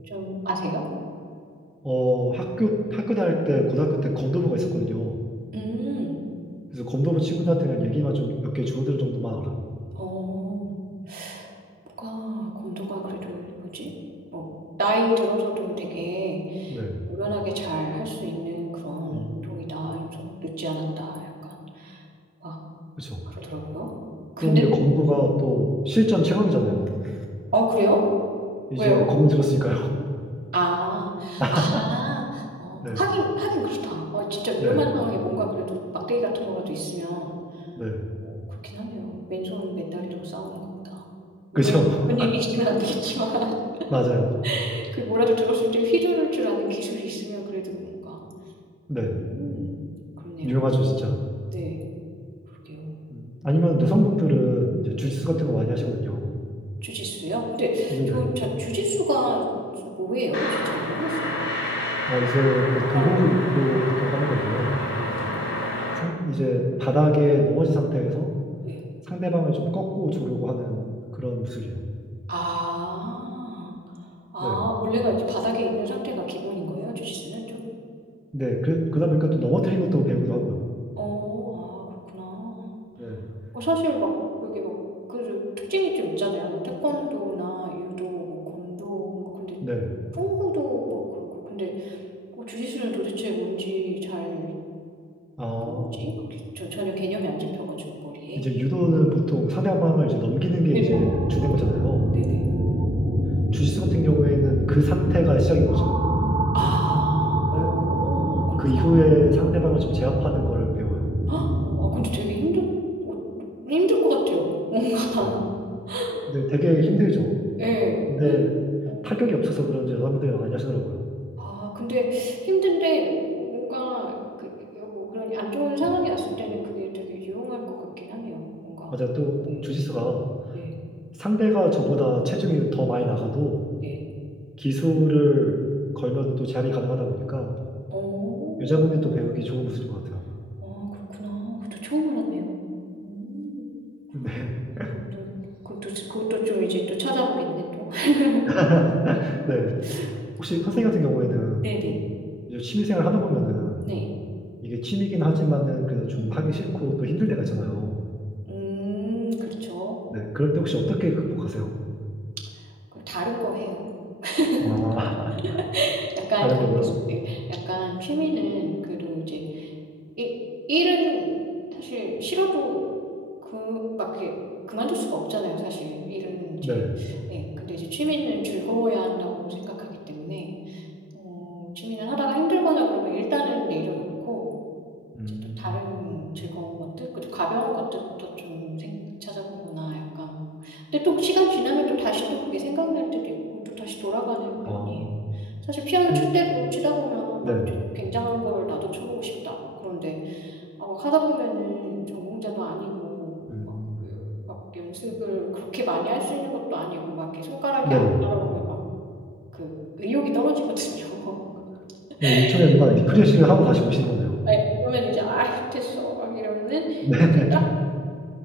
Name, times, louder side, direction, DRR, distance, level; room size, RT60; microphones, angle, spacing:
voice 1, 0.1-0.8 5.5-6.2 9.9-10.8 11.1-11.5 12.0-13.9 14.3-14.5 14.8-16.8 17.1-22.0 22.4-22.6 23.3-23.9 24.4-24.6 27.5-28.0 28.8-29.1 30.5-37.4 38.2-41.1 41.5-43.9 44.4-48.2 49.0-49.8 50.2-50.7 51.5-51.8 52.7-52.9 55.0-55.2 56.8-59.5 59.8-61.4 62.2-62.3 62.9-63.3 64.9-65.4 68.6-68.8 72.3-73.8 74.3-77.6 81.0-82.7 83.5-84.1 84.4-84.7 85.1-85.4 85.7-89.6 90.2-92.0 92.4-94.5 95.6-98.5 100.7-101.1 101.4-101.7 102.1-102.5 103.7-103.8 106.5-109.1 111.3-112.7 113.0-115.4 115.9-116.6 117.6-118.4 118.9-119.3 121.4-129.0 129.4-129.6 130.5-130.7 133.8-134.0 137.9-139.6 140.6-142.6 143.0-143.7 144.9-145.3 145.6-148.5 149.8-150.1 150.5-150.9 151.6-152.0 153.8-154.1 156.1-156.4 158.5-160.0 160.6-160.7 162.9-163.9 164.2-164.8 165.3-166.7 167.1-169.7 170.2-170.3 170.7-171.3 171.7-172.8 173.4-174.3 174.7-180.8 181.1-184.5 185.6-189.0 189.2-195.0 195.4-203.7 204.0-208.8 209.5-211.4 212.2-212.8 214.5-217.1 217.5-217.6, right 1 dB, 50° right, -1 dB, 2.5 m, -27 dB
voice 2, 1.8-5.2 6.7-9.5 16.7-17.1 19.1-19.6 23.0-23.3 24.4-27.1 28.7-29.9 31.4-31.8 32.8-33.0 34.6-34.8 37.8-38.1 41.5-42.3 43.9-44.3 48.9-49.3 50.4-51.2 53.1-56.3 57.9-58.2 62.1-64.7 66.0-68.3 69.1-71.8 74.4-74.6 78.3-80.6 83.0-83.2 89.6-90.0 95.4-96.1 98.4-102.1 103.5-106.0 107.5-107.7 108.6-111.1 115.2-115.3 116.3-117.3 118.1-118.5 119.0-121.0 128.9-130.2 131.2-133.6 134.6-135.6 135.9-137.5 138.6-140.2 144.1-144.9 148.5-149.7 150.4-151.6 152.5-153.8 154.6-158.1 160.1-161.8 164.6-165.3 166.4-166.9 176.6-177.1 185.1-185.8 194.6-195.2 196.1-196.2 197.4-197.8 203.5-204.1 207.8-208.1 212.2-214.4 217.0-217.6, equal, 5° right, -2 dB, 1.3 m, -23 dB
sound 1, 60.3-66.0, left 1 dB, 65° left, 3.8 m, -28 dB
sound 2, 100.9-112.1, right 1 dB, 30° right, 0.9 m, -24 dB
12.5 x 11.0 x 6.4 m, 2.2 s
head